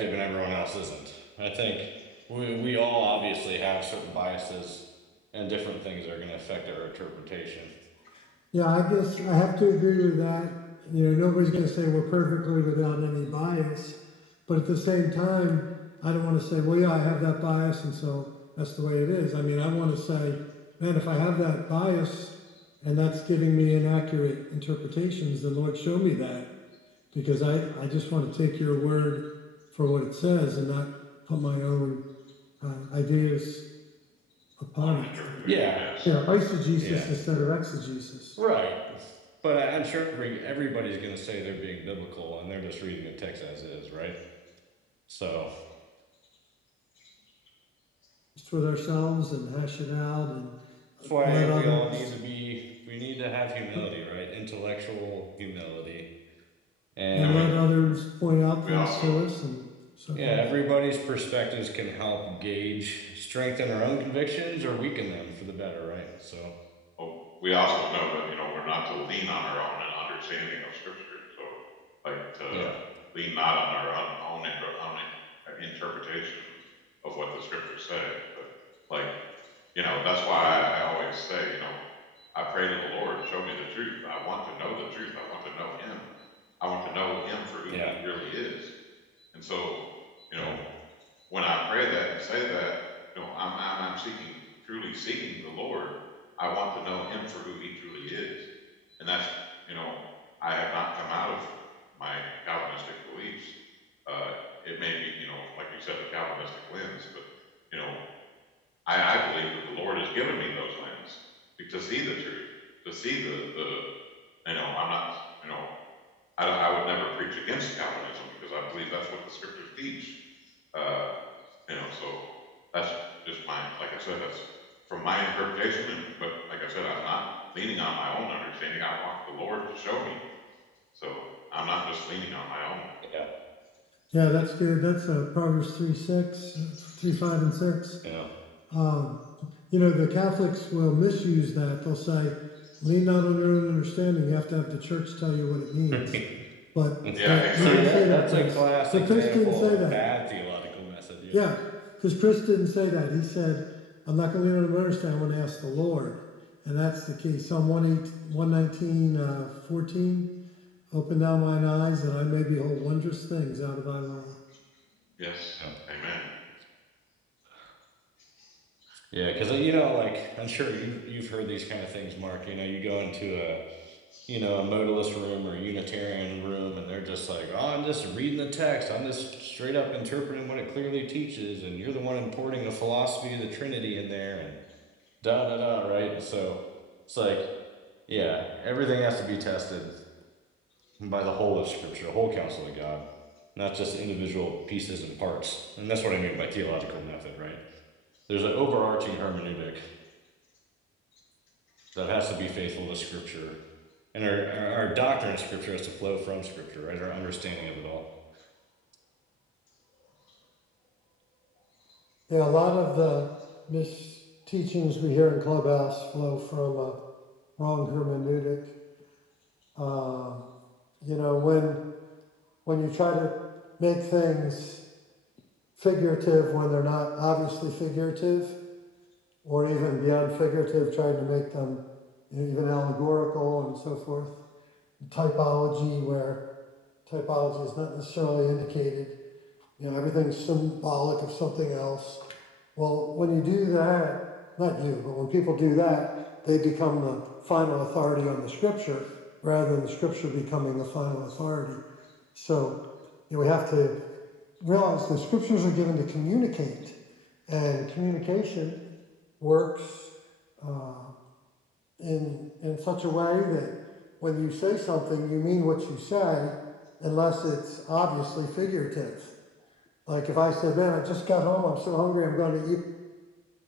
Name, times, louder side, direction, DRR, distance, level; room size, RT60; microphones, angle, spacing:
voice 1, 0.0-1.9 2.3-4.8 5.3-7.7 35.4-35.9 36.8-37.1 38.4-39.2 39.4-44.2 45.1-45.6 51.0-56.0 57.0-57.5 60.2-66.5 72.5-72.8 80.4-80.6 87.7-87.9 90.4-90.6 133.1-133.3 138.0-138.3 145.9-146.2 147.0-147.2 147.6-151.4 165.6-165.7 167.5-167.7 168.9-174.0 174.3-184.5 185.2-186.6 187.1-187.5 188.1-190.0 191.0-193.0 193.6-197.6 198.3-199.9 201.9-203.6 204.1-208.0, right 4 dB, 65° right, 4 dB, 0.9 m, -30 dB
voice 2, 8.5-10.5 10.8-13.9 14.5-15.6 16.0-18.3 18.6-20.4 20.8-22.3 22.8-26.5 27.1-29.2 29.7-30.9 31.3-32.0 32.6-33.6 34.7-35.4 36.1-38.4 48.4-50.5 51.0-51.8 57.1-59.7 60.0-60.4 134.1-138.0 138.7-139.2 139.7-142.3 142.8-146.0 146.7-146.9 147.3-148.5 148.9-150.0 151.3-151.6 152.0-153.6 154.1-156.1 156.6-160.3 160.9-164.3 212.3-213.3 213.7-214.2 214.5-216.9 217.6-218.6 219.8-220.5 221.0-221.8 222.7-223.3 223.8-224.8 225.8-228.5 229.5-231.8 232.3-234.3 235.1-236.4 237.1-239.1 239.8-242.4 242.8-244.2 244.6-246.1 246.4-247.2 247.5-249.1 249.4-251.8 252.4-252.7 253.3-253.9 254.6-256.9 257.5-258.8 259.4-260.1 260.6-261.1 262.0-263.7 264.2-266.5 267.0-269.3 270.1-272.8, left 4 dB, 30° left, 3 dB, 0.5 m, -26 dB
voice 3, 34.8-36.1 57.2-57.5 58.6-59.1 67.0-67.1 67.4-71.5 72.0-72.7 73.1-75.1 75.4-76.5 77.0-78.4 78.9-79.0 79.8-81.8 82.2-86.3 86.6-88.7 89.2-89.8 90.2-90.6 91.3-92.7 93.1-94.4 94.6-95.9 96.4-98.5 98.9-99.3 99.7-100.0 100.4-101.5 101.9-103.5 104.1-104.3 104.6-107.1 107.7-108.0 108.9-111.2 111.7-112.4 112.8-113.8 114.4-115.7 116.4-119.0 119.2-120.1 120.7-121.1 121.7-122.2 122.7-122.9 123.2-124.4 124.9-127.2 127.5-130.2 130.9-131.2 131.5-132.9 136.7-137.0 142.7-142.8 145.2-145.3 145.7-145.9 147.2-147.8 165.2-165.6 165.9-166.2 168.4-168.6 174.1-174.4 207.1-207.6, left 2 dB, 75° left, -2 dB, 1.9 m, -32 dB
7.3 x 6.6 x 3.1 m, 1.3 s
cardioid pair, 90°, 20 cm